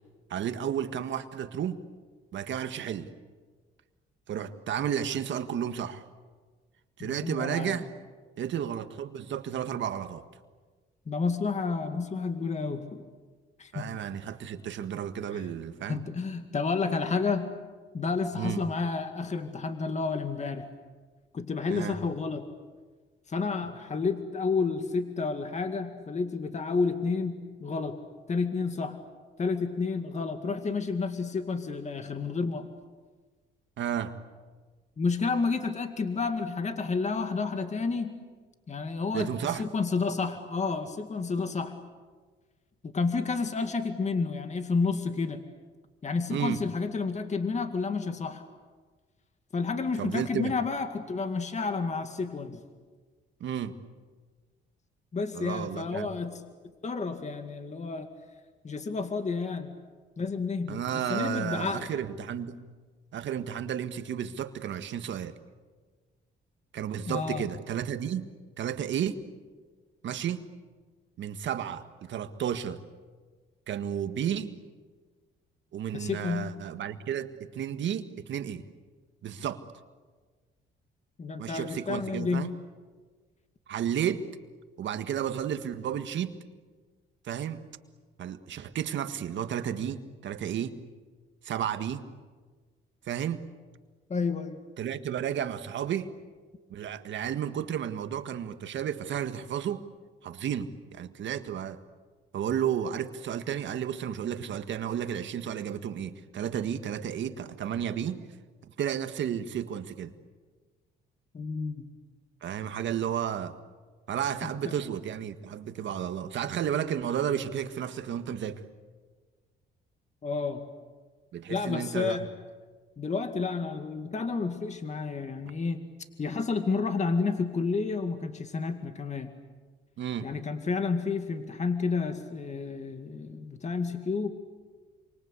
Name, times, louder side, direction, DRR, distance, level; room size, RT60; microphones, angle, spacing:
voice 1, 0.3-1.8 2.3-3.1 4.3-6.0 7.0-7.9 8.4-10.2 13.7-16.0 18.4-18.6 21.7-22.0 33.8-34.2 39.1-39.6 46.3-46.6 50.0-50.5 53.4-53.8 55.3-56.1 60.7-62.6 63.1-65.3 66.7-68.3 68.6-69.2 70.0-70.4 71.2-72.8 73.7-74.5 75.7-78.6 79.2-79.6 81.4-82.5 83.7-84.3 84.8-86.3 87.2-87.6 88.2-90.8 91.4-92.0 93.1-93.4 94.8-96.1 96.7-99.9 100.2-101.8 102.3-108.2 108.8-110.1 112.4-113.6 114.1-118.6 121.3-122.2 130.0-130.3, right 9 dB, 70° right, 9 dB, 1.7 m, -32 dB
voice 2, 7.0-7.8 11.1-13.0 13.6-13.9 15.3-15.4 15.9-17.5 17.9-20.7 21.3-22.5 23.3-28.0 28.3-29.0 29.4-32.7 35.0-38.1 38.7-39.3 39.6-41.7 42.8-45.4 46.0-48.4 49.5-52.6 55.1-56.3 56.8-58.1 58.6-59.7 60.2-61.9 67.1-67.5 75.9-76.5 81.2-82.5 94.1-94.6 111.3-111.8 114.4-114.7 120.2-120.6 121.5-122.3 123.0-125.9 126.2-129.3 130.2-134.3, left 4 dB, 35° left, 7 dB, 2.2 m, -30 dB
27.5 x 25.5 x 8.3 m, 1.4 s
cardioid pair, 90°, 20 cm